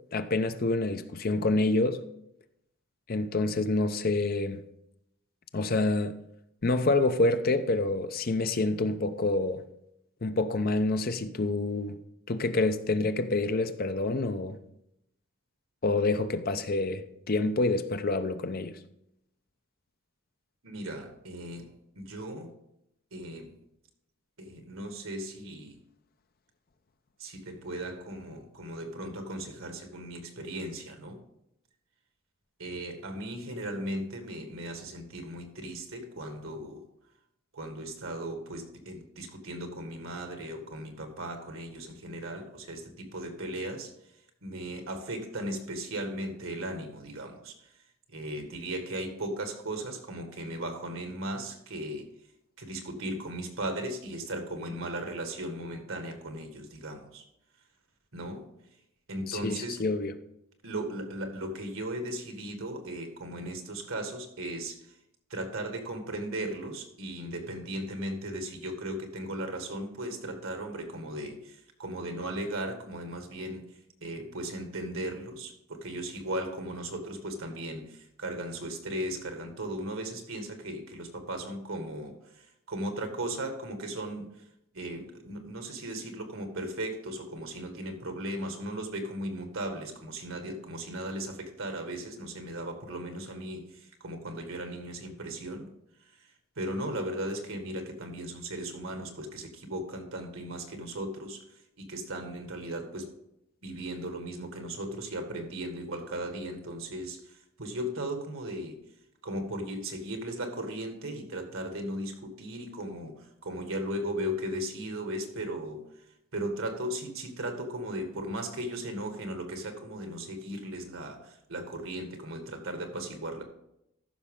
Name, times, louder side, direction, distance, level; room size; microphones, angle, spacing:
voice 1, 0.1-2.0 3.1-4.6 5.5-6.2 6.6-9.6 10.2-12.0 12.3-14.6 15.8-18.8 59.3-60.1, left 2 dB, 45° left, 0.6 m, -27 dB
voice 2, 20.6-22.5 23.1-23.5 24.4-25.8 27.2-31.2 32.6-36.8 37.5-43.9 44.4-47.8 48.1-52.1 52.6-57.2 58.1-58.4 59.1-59.8 60.6-64.9 65.3-73.6 74.0-84.3 84.7-95.7 96.1-103.1 103.6-108.8 109.2-115.8 116.3-123.4, right 1 dB, 80° right, 1.8 m, -37 dB
14.0 x 6.2 x 3.7 m
head